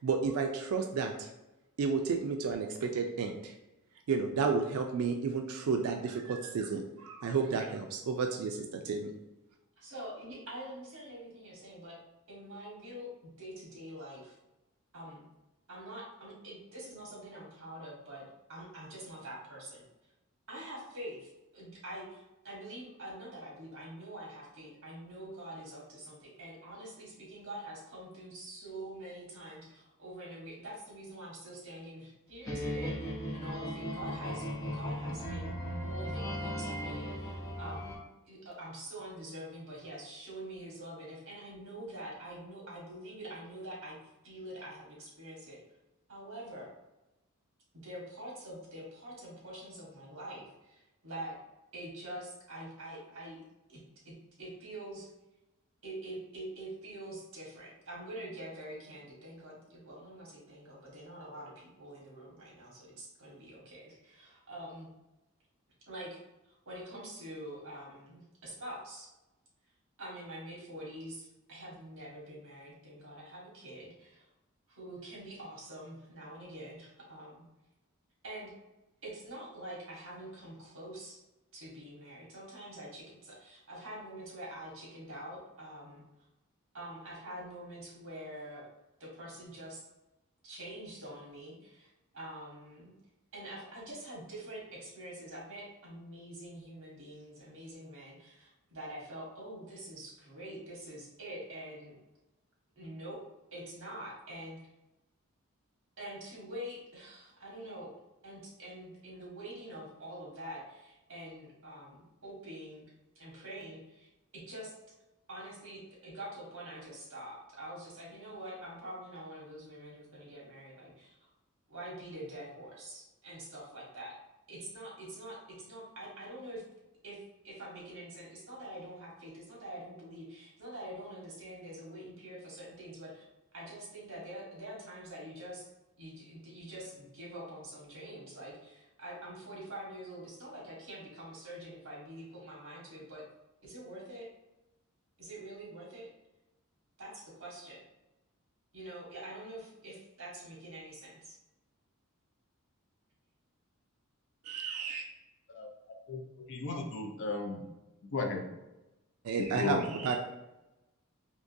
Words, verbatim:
But if I trust that it will take me to an expected end, you know, that would help me even through that difficult season. I hope that helps. Over to you, Sister Tammy. So I understand everything you're saying, but in my real day-to-day life, um, I'm not. I'm. It, this is not something I'm proud of, but I'm. I'm just not that person. I have faith. I. I believe. Uh, not that I believe. I know I have faith. I know God is up to something. And honestly speaking, God has come through so many times over and over. That's the reason why I'm still standing here today and all of it. God has. God has been more than good to me. Um, I'm so undeserving, but He has shown me His love, and if and I know that, I know, I believe it, I know that, I feel it, I have experienced it. However, there are parts of there are parts and portions of my life that it just I I I it it it feels it it it, it feels different. I'm gonna get very candid. Thank God. Well, I'm not gonna say thank God, but there are not a lot of people in the room right now, so it's gonna be okay. Um, like when it comes to um a spouse. I'm in my mid forties. I have never been married. Thank God I have a kid who can be awesome now and again. Um, and it's not like I haven't come close to being married. Sometimes I chicken. so- I've had moments where I chickened out. Um, um, I've had moments where the person just changed on me. Um, and I've I just had different experiences. I've met amazing human beings, amazing men that I felt, oh, this is great, this is it, and nope, it's not. And and to wait, I don't know, and and in the waiting of all of that, and um, hoping and praying, it just honestly it got to a point I just stopped. I was just like, you know what? I'm probably not one of those women who's gonna get married. Like, why beat a dead horse and stuff like that? It's not. It's not. It's not. I. I don't know if if if I'm making any sense. It's not that I don't have faith. It's not that I don't believe. It's not that I don't understand. There's a waiting period for certain things, but I just think that there there are times that you just you you just give up on some dreams. Like I, I'm forty-five years old. It's not like I can't become a surgeon if I really put my mind to it. But is it worth it? Is it really worth it? That's the question. You know. Yeah. I don't know if if that's making any sense. You want to do? Um, go ahead. And I have. I,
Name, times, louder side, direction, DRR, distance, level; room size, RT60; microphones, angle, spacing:
voice 1, 0.0-1.3 1.8-3.5 4.1-9.1 154.4-155.0 159.2-160.2, right 5 dB, 80° right, 4 dB, 0.4 m, -32 dB
voice 2, 9.8-12.0 12.3-14.3 14.9-15.3 15.7-19.8 20.5-38.0 38.2-44.0 44.2-45.6 46.1-46.7 47.7-51.4 51.7-53.4 53.7-55.1 55.8-64.9 65.9-66.2 66.4-69.1 70.0-74.3 74.7-77.4 78.2-78.5 79.0-81.2 81.5-86.0 86.7-88.7 89.0-89.9 90.4-92.9 93.3-101.9 102.8-103.2 103.5-104.6 106.0-107.9 108.2-112.9 113.1-114.7 115.3-121.3 121.7-124.2 124.5-126.6 127.0-133.2 133.5-135.7 136.0-143.2 143.6-144.3 145.2-146.1 147.0-147.8 148.7-151.4, right 1 dB, 60° right, -4 dB, 1.4 m, -45 dB
loop and meander, 32.4-38.0, equal, 15° left, 0.7 m, -37 dB
voice 3, 156.5-157.6 158.1-158.4 159.5-159.8, left 4 dB, 55° left, 4 dB, 0.5 m, -34 dB
3.7 x 2.9 x 2.6 m, 0.96 s
head